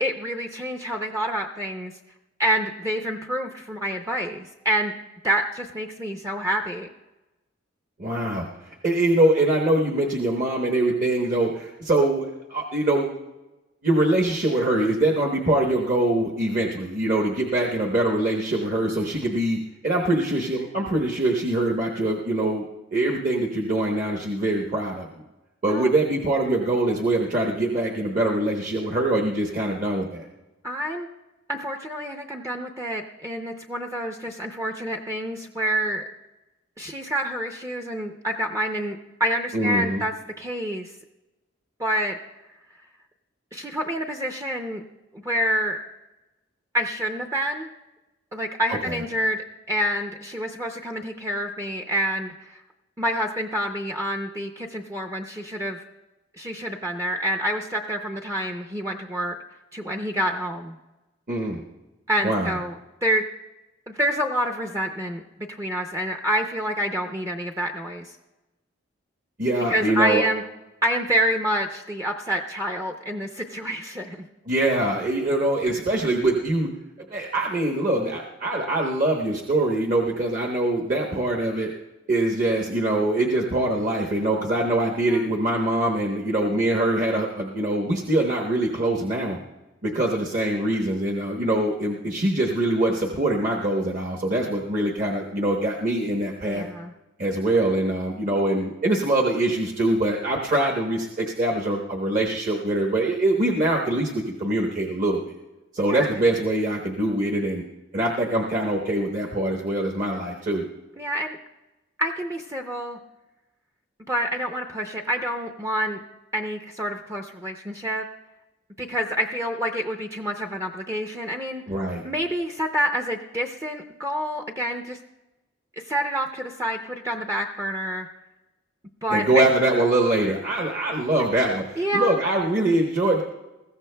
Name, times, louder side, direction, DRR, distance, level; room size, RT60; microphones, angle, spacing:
voice 1, 0.0-1.9 2.4-4.9 5.2-6.9 25.7-25.9 30.6-31.1 31.5-36.0 36.8-40.9 41.8-42.2 43.5-44.8 45.2-45.8 46.7-47.7 48.3-52.6 53.0-55.8 56.4-59.4 59.7-60.8 62.1-62.7 63.0-63.2 63.9-65.2 65.5-68.1 69.7-70.4 70.8-74.2 85.1-85.3 96.4-96.9 105.8-106.1 111.0-111.4 112.0-113.0 114.1-116.0 116.3-118.1 118.8-121.6 122.0-125.0 125.8-128.1 129.0-129.5 131.8-132.2, equal, 15° right, 2 dB, 0.5 m, -27 dB
voice 2, 8.0-13.1 13.8-22.6 22.9-25.1 25.6-30.2 39.5-40.0 48.9-49.0 61.3-61.6 62.2-62.5 69.4-70.2 74.5-76.7 77.1-81.7 82.1-89.4 89.8-96.6 97.2-105.2 105.7-107.6 107.9-110.6 121.7-122.0 129.1-133.2, right 1 dB, 40° right, 0 dB, 1.0 m, -23 dB
20.5 x 15.5 x 2.2 m, 1.1 s
head